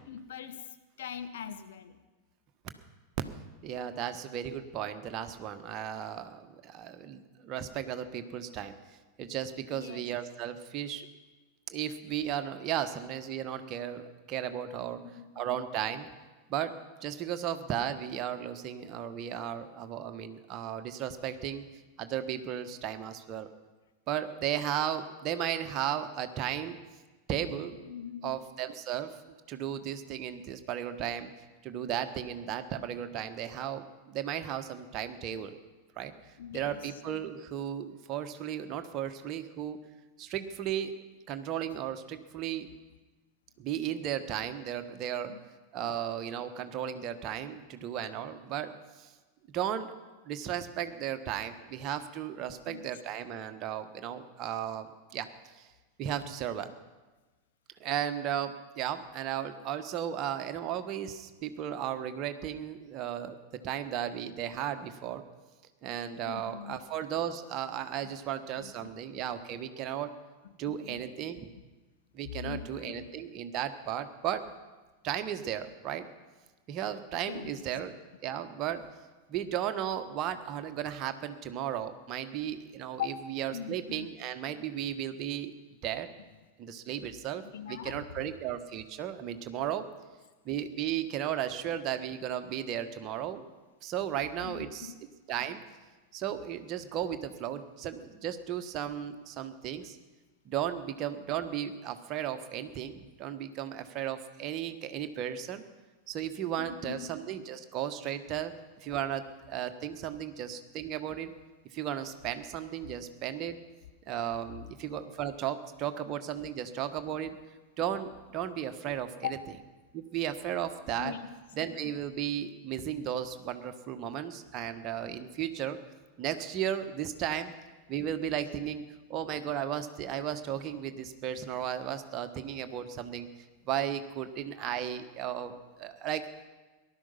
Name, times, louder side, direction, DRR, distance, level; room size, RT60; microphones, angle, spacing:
voice 1, 0.1-0.6 1.0-2.0 9.7-10.0 15.2-15.3 27.8-28.3 36.4-36.9 45.3-45.4 45.8-45.9 52.7-52.9 66.2-66.8 68.0-68.2 68.6-68.9 70.7-71.1 72.4-72.9 77.3-77.5 83.0-83.1 83.5-84.1 87.5-87.9 94.4-95.0 106.6-107.1 119.2-119.3 121.0-121.2, left 9 dB, 60° left, 9 dB, 1.1 m, -40 dB
voice 2, 3.6-8.8 9.2-11.1 11.7-15.0 15.3-16.1 16.5-16.7 17.0-21.6 22.0-23.5 24.1-26.8 27.3-27.8 28.2-29.2 29.5-31.3 31.6-35.5 36.0-36.1 36.5-39.8 40.2-40.9 41.3-42.7 43.6-45.3 45.7-49.1 49.5-49.9 50.2-55.3 55.5-55.7 56.0-56.7 57.8-65.2 65.8-70.1 70.6-71.5 72.1-74.4 75.0-76.1 76.7-77.9 78.2-78.8 79.3-85.5 85.8-86.1 86.6-89.9 90.4-93.5 93.8-94.9 95.3-95.6 96.1-100.0 100.4-105.6 106.1-108.5 108.8-111.3 111.7-113.6 114.1-117.4 117.8-119.3 119.9-121.1 121.5-125.8 126.2-127.5 127.9-128.8 129.1-133.3 133.6-136.5, right 10 dB, 35° right, 8 dB, 1.3 m, -35 dB
18.5 x 12.0 x 5.6 m, 1.2 s
figure-of-eight pair, 90°, 0 cm